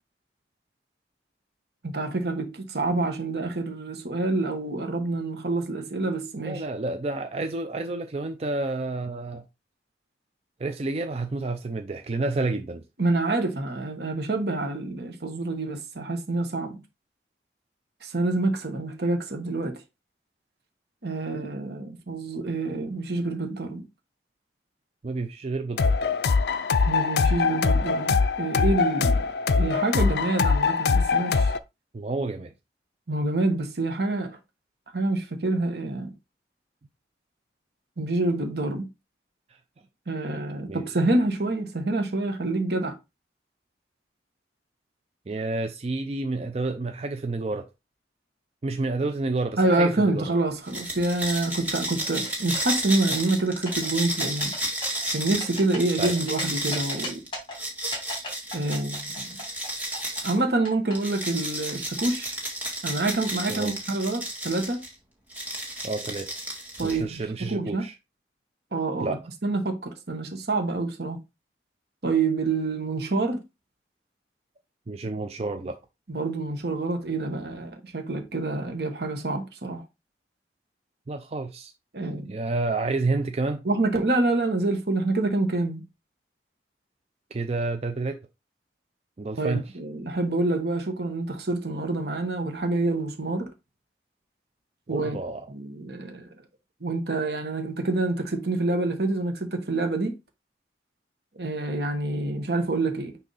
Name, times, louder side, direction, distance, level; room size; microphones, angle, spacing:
voice 1, 1.9-6.6 13.0-16.8 18.0-19.8 21.0-23.8 26.9-29.2 29.5-31.5 33.1-34.4 34.9-36.1 38.0-38.9 40.1-42.9 49.6-54.5 55.1-57.2 58.5-59.4 60.2-62.4 62.8-64.8 66.8-67.8 68.7-69.2 69.4-71.2 72.0-73.4 76.1-79.8 81.9-82.3 83.6-85.9 89.4-93.5 94.9-95.2 95.5-96.3 96.8-100.2 101.3-103.2, right 2 dB, 65° right, 1.2 m, -27 dB
voice 2, 6.5-9.4 10.6-12.8 25.0-25.9 31.9-32.5 39.5-39.6 40.7-40.8 45.3-47.7 48.6-50.2 56.0-56.2 63.5-63.7 65.8-66.4 66.8-67.9 69.0-69.2 74.9-75.8 81.1-81.7 82.3-83.6 87.3-88.2 89.2-89.6 94.9-95.5, right 3 dB, 35° right, 0.4 m, -29 dB
sound 1, 25.8-31.6, left 5 dB, 60° left, 0.4 m, -23 dB
sound 2, 50.7-60.4 61.0-64.9 65.3-67.1, right 1 dB, 10° right, 1.7 m, -32 dB
sound 3, 52.0-52.8 53.1-53.9 54.2-54.6 54.8-56.4 56.7-57.6 57.9-59.7 59.9-60.9, left 1 dB, 30° left, 2.3 m, -36 dB
6.3 x 2.7 x 5.5 m
head